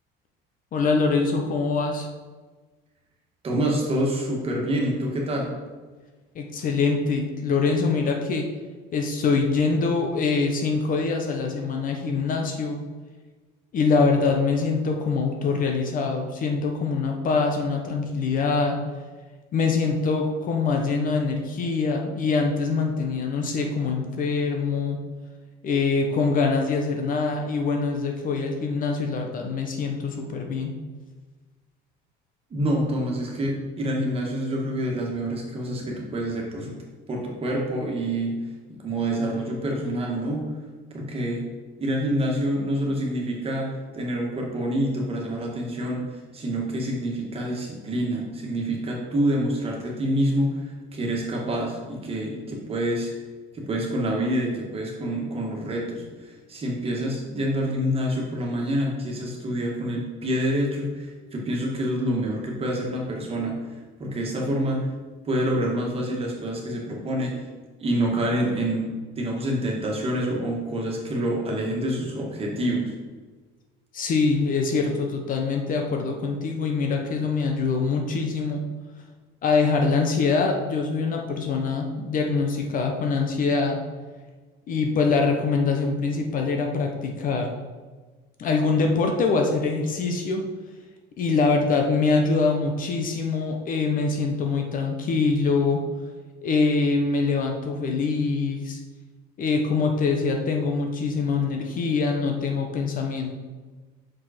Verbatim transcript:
Hola Lorenzo, ¿cómo vas? Tomás, todo súper bien. ¿Y tú qué tal? Excelente. Lorenzo, mira que estoy yendo eh, cinco días a la semana al gimnasio y la verdad me siento como autorrealizado, siento como una paz, una tranquilidad, me siento como más lleno de energía y antes mantenía, no sé, como enfermo, eh, con ganas de hacer nada y bueno, desde que voy al gimnasio la verdad me siento súper bien. No, Tomás, es que ir al gimnasio es yo creo que de las mejores cosas que tú puedes hacer por, su- por tu cuerpo y, y como desarrollo personal, ¿no? Porque ir al gimnasio no solo significa tener un cuerpo bonito para llamar la atención, sino que significa disciplina, significa tú demostrarte a ti mismo que eres capaz y que, que puedes, que puedes con la vida y que puedes con, con los retos. Si empiezas yendo al gimnasio por la mañana, empiezas tu día con el pie derecho. Yo pienso que eso es lo mejor que puede hacer una persona, porque de esta forma puede lograr más fácil las cosas que se propone y no caer en, en, digamos, en tentaciones o, o cosas que lo alejen de sus objetivos. Sí, es cierto, totalmente de acuerdo contigo y mira que eso me ayudó muchísimo a dejar la ansiedad. Yo soy una persona diagnosticada con ansiedad y pues la recomendación principal era practicar algún deporte o hacer ejercicio y la verdad me ha ayudado muchísimo, eh, me siento muy tranquilo, eh, me levanto feliz, eh, como te decía, tengo muchísima energía, no tengo pensamiento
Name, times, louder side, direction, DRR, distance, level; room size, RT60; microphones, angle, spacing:
voice 1, 0.7-2.1 6.3-8.5 8.9-12.8 13.7-18.8 19.5-25.0 25.6-30.7 73.9-78.6 79.4-83.8 84.7-87.5 88.4-90.4 91.2-95.8 96.4-98.8 99.4-103.3, left 4 dB, 40° left, 2 dB, 0.9 m, -24 dB
voice 2, 3.4-5.6 32.5-36.7 37.1-38.4 38.8-40.4 40.9-41.5 41.8-46.1 46.3-50.7 50.9-53.1 53.5-63.6 64.0-64.9 65.2-67.4 67.8-72.9, right 1 dB, 30° right, -2 dB, 1.8 m, -27 dB
6.4 x 5.0 x 4.4 m, 1.3 s
cardioid pair, 135°, 21 cm